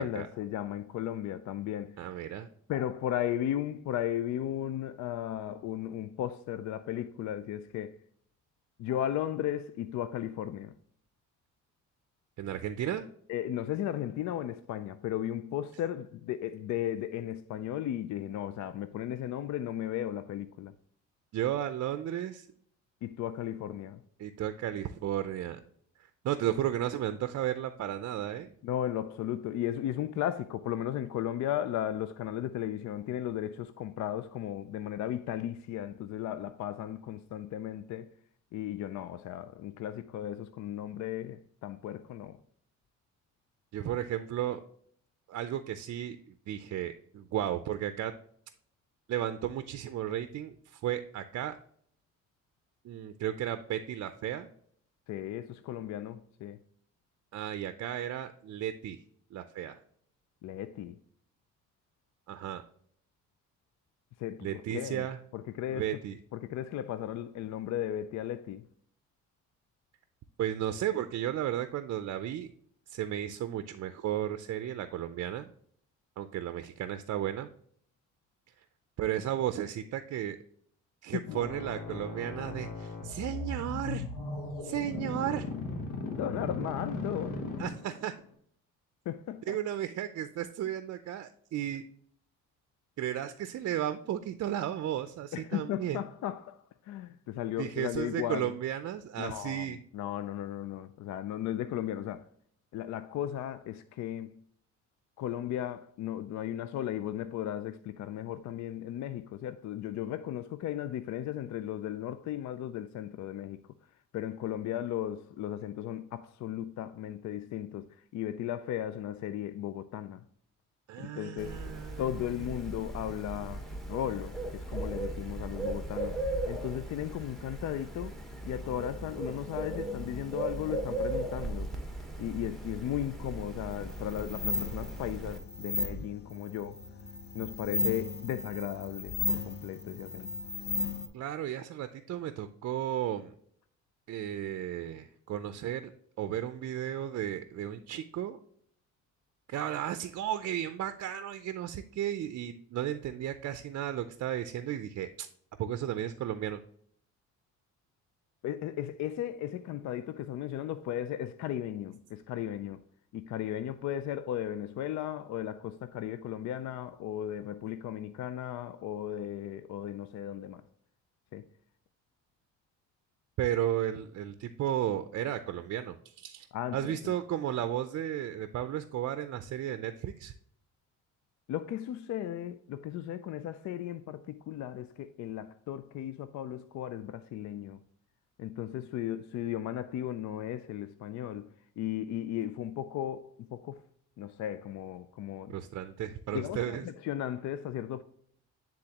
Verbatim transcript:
Acá. Se llama en Colombia también. Ah, mira. Pero por ahí vi un, por ahí vi un, uh, un, un póster de la película, decía es que yo a Londres y tú a California. ¿En Argentina? Eh, no sé si en Argentina o en España, pero vi un póster de, de- de- en español y yo dije, no, o sea, me ponen ese nombre, no me veo la película. Yo a Londres Y tú a California. y tú a California. No, te lo juro que no se me antoja verla para nada, ¿eh? No, en lo absoluto. Y es, y es un clásico, por lo menos en Colombia la- los canales de televisión tienen los derechos comprados como de manera vitalicia, entonces la, la pasan constantemente. Y yo no, o sea, un clásico de esos con un nombre tan puerco, no. Yo, por ejemplo, algo que sí dije, wow, porque acá levantó muchísimo el rating, fue acá, mm, creo que era Betty la Fea, Sí, eso es colombiano, sí. ah, y acá era Leti la Fea. Leti. Ajá, Sí, ¿por qué? Leticia, ¿Por qué crees que, Betty. por qué crees que le pasaron el, el nombre de Betty a Leti? Pues no sé, porque yo la verdad cuando la vi se me hizo mucho mejor serie la colombiana, aunque la mexicana está buena, pero esa vocecita que, que pone la colombiana de Señor, señor. Don Armando. Tengo una amiga que está estudiando acá y creerás que se le va un poquito la voz así también. Te salió, te Dije, ¿eso salió es de igual. colombianas? No, Así. no, no, no, no, no. O sea, no, no es de colombiano. O sea, la, la cosa es que Colombia no, no hay una sola y vos me podrás explicar mejor también en México, ¿cierto? Yo, yo reconozco que hay unas diferencias entre los del norte y más los del centro de México, pero en Colombia los, los acentos son absolutamente distintos y Betty la Fea es una serie bogotana. Entonces, todo el mundo habla rolo, que es como le decimos a los bogotanos. Entonces tienen como un cantadito y a toda hora están, uno no sabe si están diciendo algo o lo están preguntando. Y, y es, y es muy incómodo, o sea, para las, las personas paisas de Medellín como yo, nos parece desagradable por completo ese acento. Claro, y hace ratito me tocó eh, conocer o ver un video de, de un chico que hablaba así como que bien bacano y que no sé qué, y, y no le entendía casi nada de lo que estaba diciendo y dije, ¿a poco eso también es colombiano? E- e- es- Ese, ese cantadito que estás mencionando puede ser, es caribeño, es caribeño. Y caribeño puede ser o de Venezuela, o de la costa Caribe colombiana, o de República Dominicana, o de, o de no sé de dónde más. ¿Sí? Pero el, el tipo era colombiano. Ah, ¿Has sí. visto como la voz de, de Pablo Escobar en la serie de Netflix? Lo que sucede, lo que sucede con esa serie en particular es que el actor que hizo a Pablo Escobar es brasileño. Entonces su, idi- su idioma nativo no es el español. Y, y- y fue un poco, un poco, no sé, como, como, Frustrante para digamos que ustedes. decepcionante hasta cierto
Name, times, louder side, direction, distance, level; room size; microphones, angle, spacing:
voice 1, 0.0-2.0 2.7-7.9 8.8-10.7 13.3-20.7 23.0-24.0 28.6-38.1 38.5-42.4 55.1-56.6 60.4-61.0 64.2-65.9 66.3-68.7 81.1-81.4 86.1-87.4 89.1-89.6 95.3-96.6 96.9-98.5 99.2-99.7 99.9-102.2 102.7-104.3 105.2-113.6 114.1-120.2 121.0-121.6 122.0-126.2 126.5-128.1 128.4-131.7 132.2-136.8 137.3-140.3 158.4-162.8 163.1-170.6 171.3-171.5 176.5-177.1 181.5-187.8 188.4-191.5 191.8-193.8 194.2-195.5 196.3-198.0, left 11 dB, 65° left, 0.4 m, -35 dB
voice 2, 2.0-2.5 12.4-13.1 21.3-22.5 24.2-25.6 26.2-28.5 43.7-44.6 45.3-48.1 49.1-51.6 52.8-54.5 57.3-59.0 59.3-59.8 62.3-62.6 64.4-65.2 65.7-66.2 70.4-72.5 72.9-75.5 76.2-77.5 79.0-80.4 81.0-84.1 84.6-85.5 87.6-88.1 89.5-91.9 93.0-96.0 97.6-99.8 120.9-122.0 141.1-143.3 144.1-145.9 146.2-148.4 149.5-155.3 155.6-156.6 173.4-176.5 176.7-180.3 195.5-196.9, right 11 dB, 60° right, 0.5 m, -34 dB
sound 1, 81.3-88.2, left 3 dB, 90° left, 1.2 m, -37 dB
Bird, 121.4-135.4, right 1 dB, ahead, 1.2 m, -38 dB
sound 2, 133.7-141.1, left 4 dB, 35° left, 0.9 m, -35 dB
9.7 x 3.6 x 2.9 m
cardioid pair, 90°, 30 cm